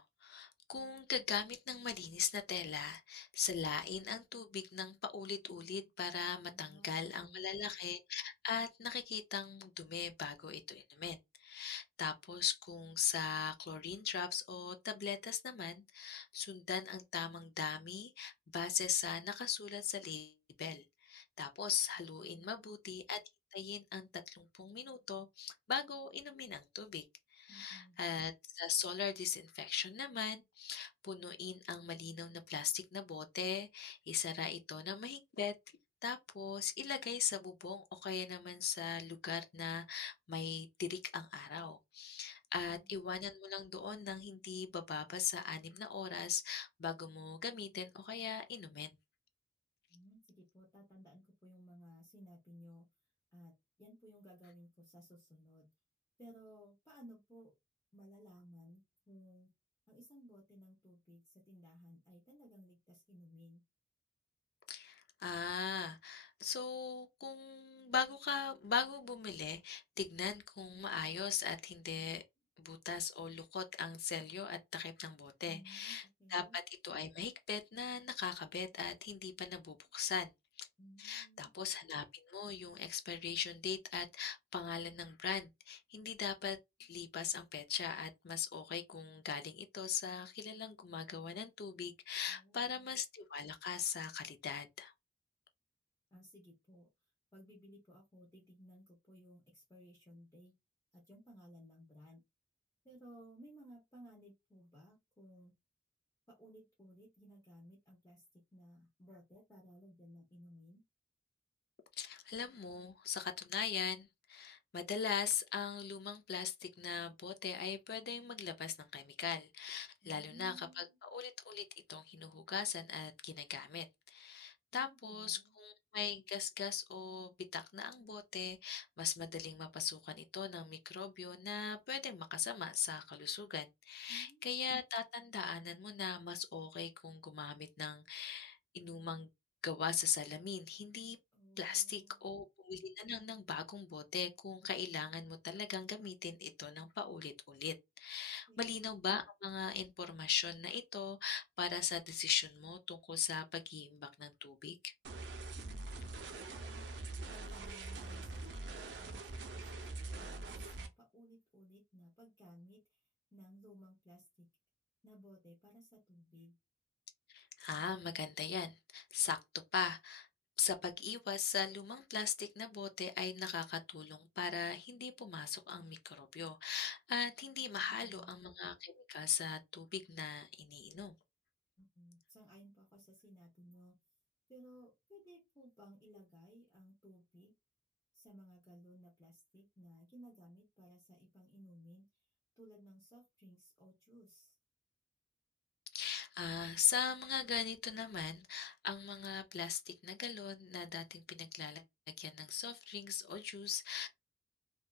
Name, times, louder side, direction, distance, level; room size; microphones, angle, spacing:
voice 1, 0.0-23.2 23.5-27.0 27.3-35.5 36.0-49.0 64.7-72.2 72.6-76.1 76.3-80.3 80.6-80.7 81.0-94.9 112.0-139.3 139.6-141.2 141.6-154.9 167.3-169.4 169.7-170.3 170.6-181.1 195.9-201.8 202.2-204.1, left 7 dB, 60° left, 0.4 m, -40 dB
voice 2, 6.5-6.9 7.2-7.6 22.2-22.7 27.5-28.0 49.9-52.9 53.3-55.7 56.2-57.5 57.9-59.5 59.9-63.6 75.4-76.6 80.8-81.5 92.3-92.8 96.1-96.9 97.3-100.6 100.9-102.2 102.8-105.6 106.3-110.8 120.0-121.0 124.7-125.5 134.1-134.5 141.3-142.2 148.5-148.8 155.6-156.8 157.3-162.8 163.3-164.5 165.0-166.5 177.7-178.4 181.8-184.0 184.5-187.5 188.1-192.1 192.6-194.5, equal, 20° left, 0.8 m, -59 dB
sound 1, 155.0-160.9, right 2 dB, 90° right, 0.5 m, -44 dB
2.6 x 2.2 x 2.2 m
head